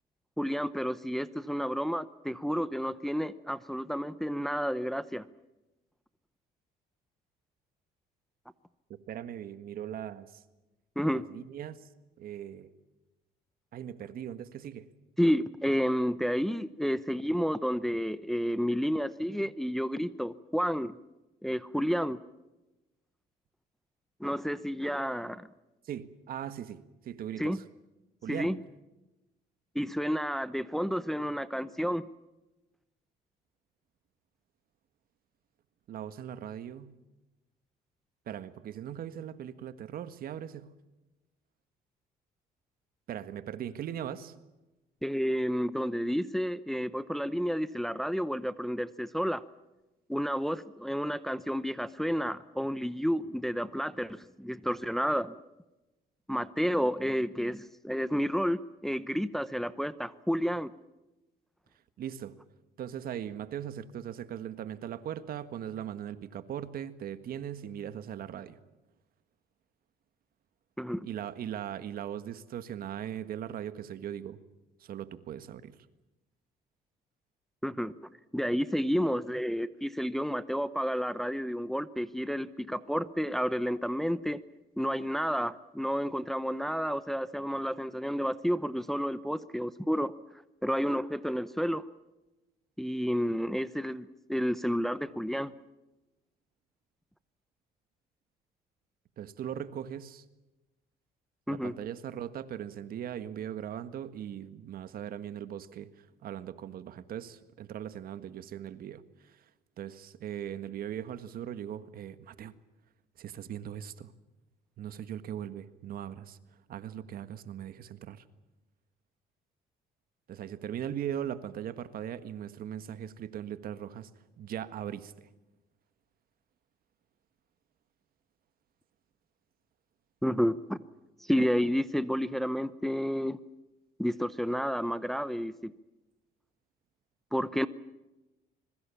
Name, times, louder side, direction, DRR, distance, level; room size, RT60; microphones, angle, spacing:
voice 1, 0.4-5.2 11.0-11.2 15.2-20.9 21.4-22.2 24.2-25.5 27.4-27.6 28.3-28.6 29.7-32.1 45.0-49.4 50.1-55.4 56.3-60.7 70.8-71.1 77.6-77.9 78.3-84.4 84.8-90.1 90.6-91.9 92.8-95.5 101.5-101.7 130.2-130.8 131.2-133.4 134.0-135.7 137.3-137.7, equal, ahead, 14 dB, 0.8 m, -30 dB
voice 2, 9.1-10.4 11.1-11.9 12.2-12.7 13.7-14.9 25.8-27.6 28.2-28.6 35.9-37.0 38.3-40.7 43.1-44.3 62.0-62.4 62.8-68.6 71.0-74.4 74.8-75.7 99.2-100.2 101.5-109.4 109.8-112.5 113.2-114.1 114.8-116.4 116.7-118.2 120.3-124.1 124.4-125.3, right 10 dB, 60° right, 12 dB, 1.6 m, -39 dB
25.5 x 22.0 x 7.2 m, 1.0 s
cardioid pair, 110°, 17 cm